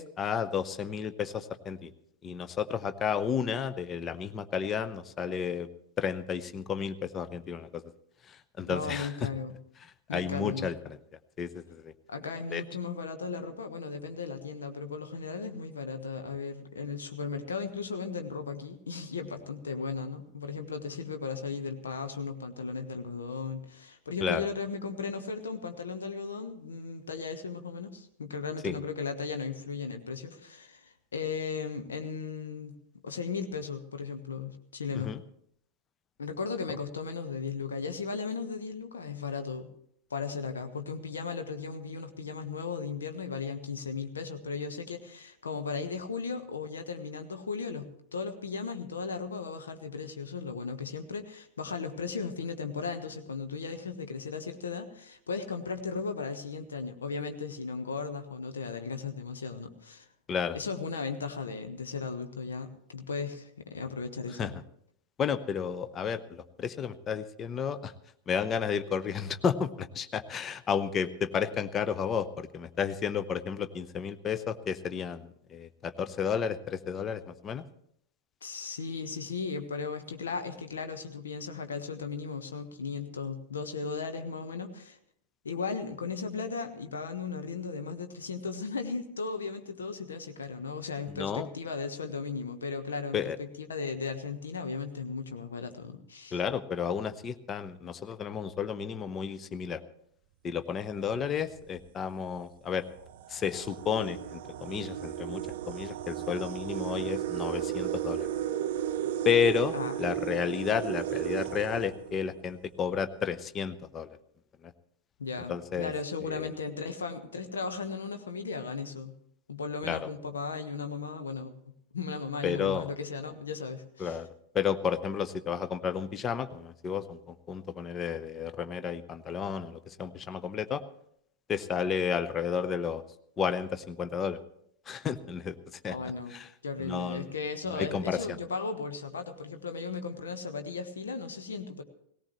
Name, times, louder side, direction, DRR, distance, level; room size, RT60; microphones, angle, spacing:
voice 1, 0.0-1.9 2.2-5.7 6.0-7.8 8.3-9.3 10.1-11.0 11.4-11.9 12.5-12.6 24.2-24.5 28.6-28.8 34.9-35.2 60.3-60.6 64.4-64.5 65.2-67.9 68.3-77.6 91.1-91.5 93.1-93.4 96.3-99.8 100.4-102.8 103.3-108.3 109.2-114.1 114.6-114.7 115.5-115.9 116.3-116.5 119.8-120.1 122.4-122.9 124.0-124.3 124.5-130.8 131.5-133.0 133.4-134.4 134.9-136.0 136.3-136.5 136.8-137.3 137.7-138.3, left 7 dB, 25° left, 13 dB, 0.7 m, -32 dB
voice 2, 8.7-9.5 10.1-10.7 12.1-32.7 33.0-35.1 36.2-39.7 40.1-47.9 48.1-60.1 60.5-64.6 78.4-85.0 85.4-96.4 109.7-109.9 115.2-119.1 119.5-121.5 121.9-124.2 135.9-136.3 136.6-141.8, left 5 dB, 70° left, 7 dB, 1.2 m, -36 dB
sound 1, 101.2-101.5 102.3-102.4 102.9-112.6, right 11 dB, 55° right, 0.6 m, -34 dB
18.5 x 18.0 x 3.1 m, 0.69 s
figure-of-eight pair, 90°, 0 cm